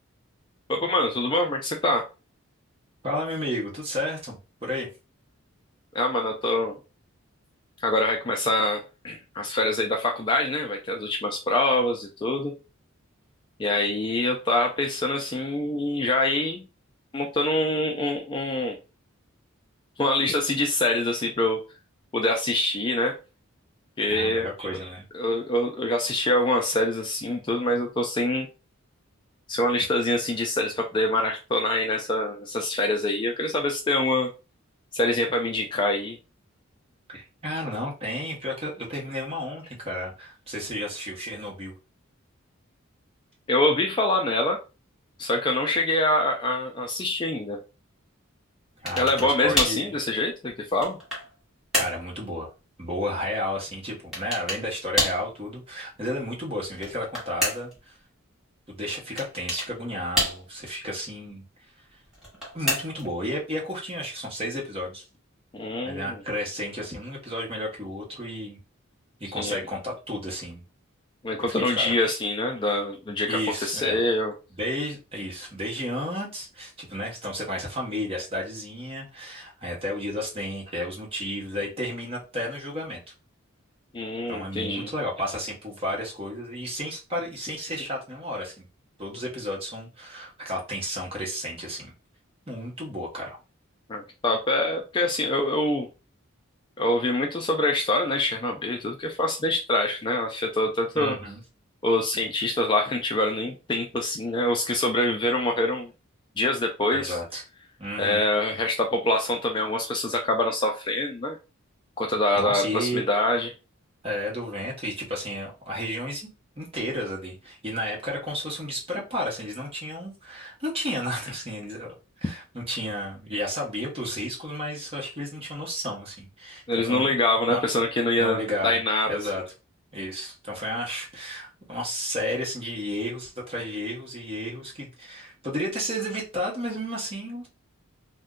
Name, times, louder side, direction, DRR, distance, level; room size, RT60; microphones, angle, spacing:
voice 1, 0.7-2.0 5.9-6.8 7.8-12.5 13.6-16.6 17.1-18.8 20.0-21.6 22.1-23.2 24.0-24.5 25.1-28.5 29.5-34.3 34.9-36.2 43.5-44.6 45.2-47.6 49.0-51.0 65.5-66.2 69.3-69.6 71.2-74.3 83.9-84.9 93.9-95.9 96.8-101.1 101.8-105.9 106.4-107.2 108.0-111.4 112.0-113.5 126.7-129.2, left 1 dB, 20° left, 3 dB, 0.3 m, -25 dB
voice 2, 3.0-4.9 24.1-25.0 37.1-41.7 48.8-49.9 51.7-52.5 52.8-57.9 58.7-61.4 62.5-65.0 65.8-68.6 69.2-70.6 71.4-71.9 73.3-74.0 74.5-83.0 84.3-88.6 89.0-91.9 92.5-93.4 100.9-101.4 106.9-107.4 107.8-108.2 112.3-113.0 114.0-116.3 116.6-127.1 127.5-127.7 128.2-128.8 129.1-129.4 129.9-137.5, left 1 dB, 25° right, -2 dB, 0.9 m, -32 dB
sound 1, 48.9-49.3 49.6-49.8 50.5-51.3 51.7-52.0 54.1-54.6 55.0-55.3 56.7-57.8 59.2-59.7 60.2-60.7 62.1-63.1, equal, ahead, 1.2 m, -28 dB
2.6 x 2.1 x 3.6 m, 0.31 s
head